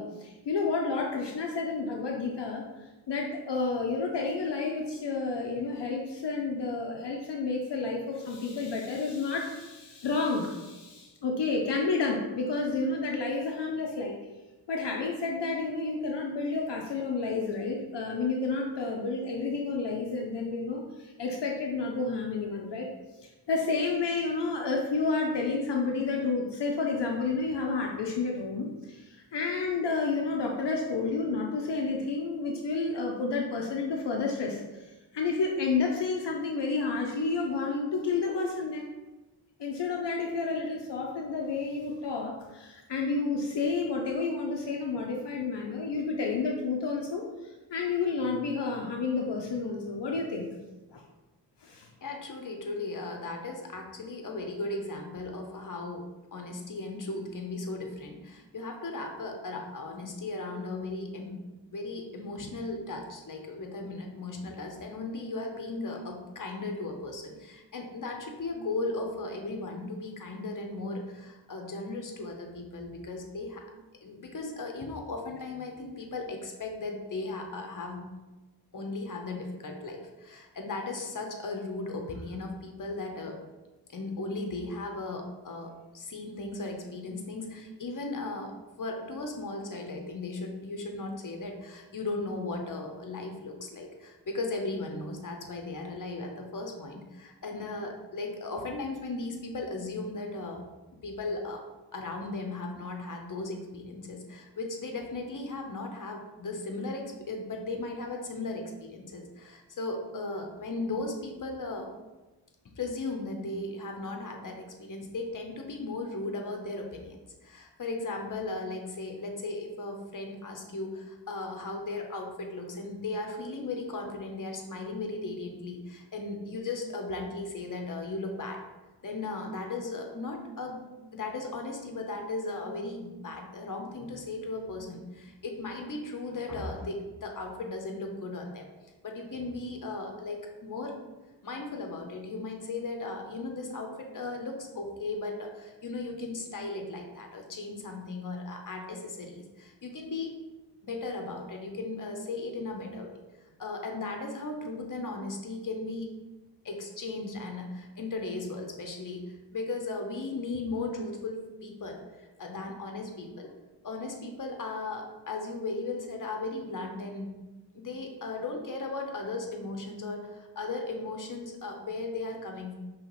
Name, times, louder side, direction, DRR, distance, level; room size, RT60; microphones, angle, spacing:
voice 1, 0.0-2.6 3.1-14.2 14.7-22.9 23.2-38.9 39.6-50.5 50.9-51.0 51.6-51.9, left 4 dB, 75° left, 0 dB, 0.6 m, -30 dB
voice 2, 52.0-56.0 56.3-61.4 61.7-73.6 74.0-78.1 78.7-83.4 83.9-100.6 101.0-101.6 101.9-111.9 112.8-128.6 129.0-130.8 131.1-138.7 139.0-140.9 141.4-150.3 150.8-153.1 153.6-156.2 156.6-159.2 159.5-163.5 163.8-167.4 167.7-172.7, left 3 dB, 45° left, 3 dB, 0.8 m, -36 dB
5.5 x 3.1 x 3.1 m, 1.1 s
wide cardioid pair, 70°, 42 cm